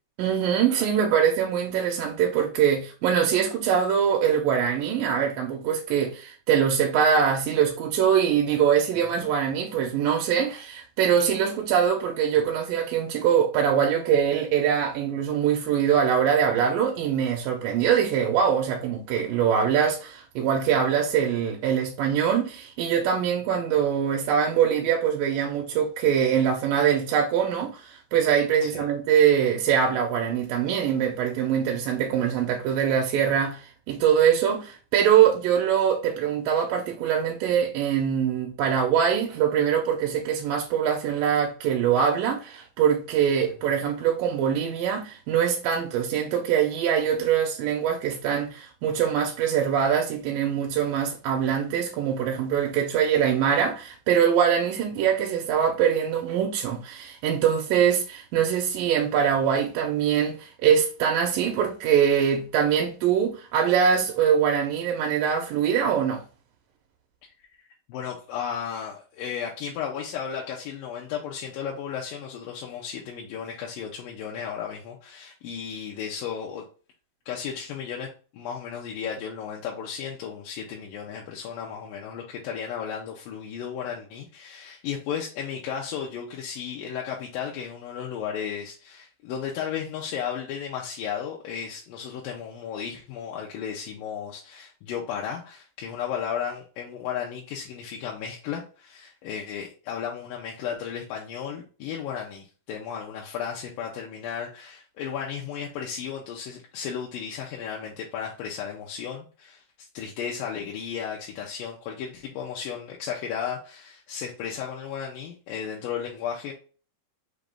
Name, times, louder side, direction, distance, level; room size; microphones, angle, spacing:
voice 1, 0.2-66.2, right 8 dB, 90° right, 2.3 m, -23 dB
voice 2, 67.9-76.6 77.3-116.5, left 7 dB, 80° left, 2.4 m, -34 dB
5.9 x 2.6 x 3.4 m
omnidirectional pair, 4.0 m